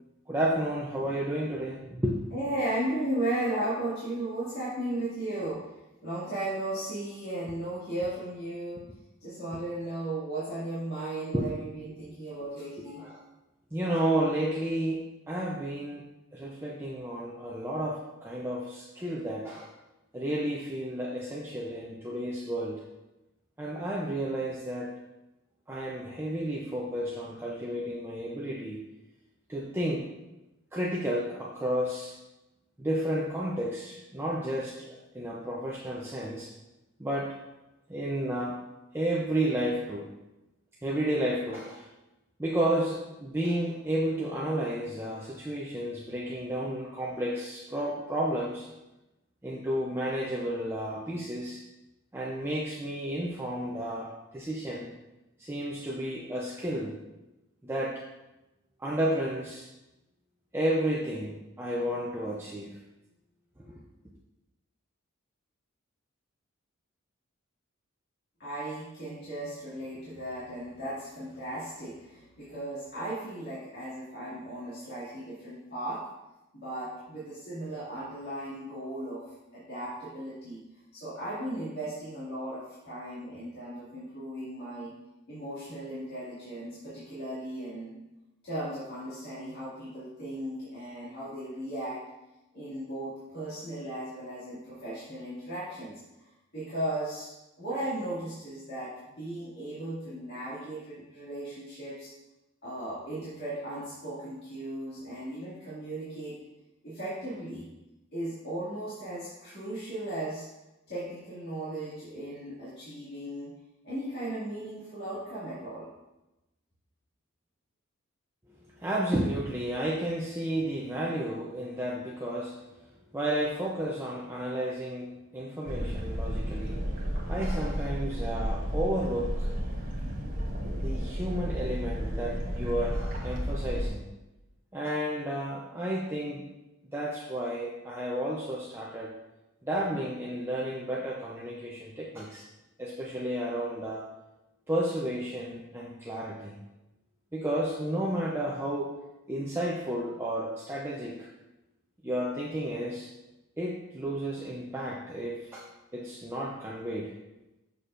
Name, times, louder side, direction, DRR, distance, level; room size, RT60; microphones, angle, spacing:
voice 1, 0.3-2.3 11.3-11.4 12.9-13.2 13.7-16.1 16.3-19.7 20.1-22.8 23.6-24.9 25.7-28.8 29.5-30.1 30.7-32.1 32.8-36.5 37.0-37.4 37.9-38.6 38.9-40.1 40.8-41.9 42.4-48.7 49.4-51.6 52.1-54.9 55.4-57.0 57.6-58.0 58.8-59.7 60.5-62.8 63.7-63.8 118.8-126.9 127.3-129.5 130.8-134.1 134.7-136.5 136.9-139.1 139.6-142.4 142.8-144.1 144.7-146.6 147.3-149.0 149.3-151.3 152.0-153.1 153.6-155.6 155.9-157.1, right 1 dB, 10° right, -4 dB, 0.5 m, -32 dB
voice 2, 2.3-5.7 6.0-8.8 9.2-13.0 68.4-76.1 76.5-79.2 79.5-80.6 80.9-84.9 85.3-88.0 88.4-92.0 92.5-96.0 96.5-97.3 97.6-102.1 102.6-106.4 106.8-107.7 108.1-110.5 110.9-113.5 113.8-115.9, right 1 dB, 50° left, -11 dB, 2.0 m, -36 dB
sound 1, 125.6-133.9, equal, 45° right, 1.2 m, -32 dB
6.6 x 6.6 x 2.5 m, 0.97 s
head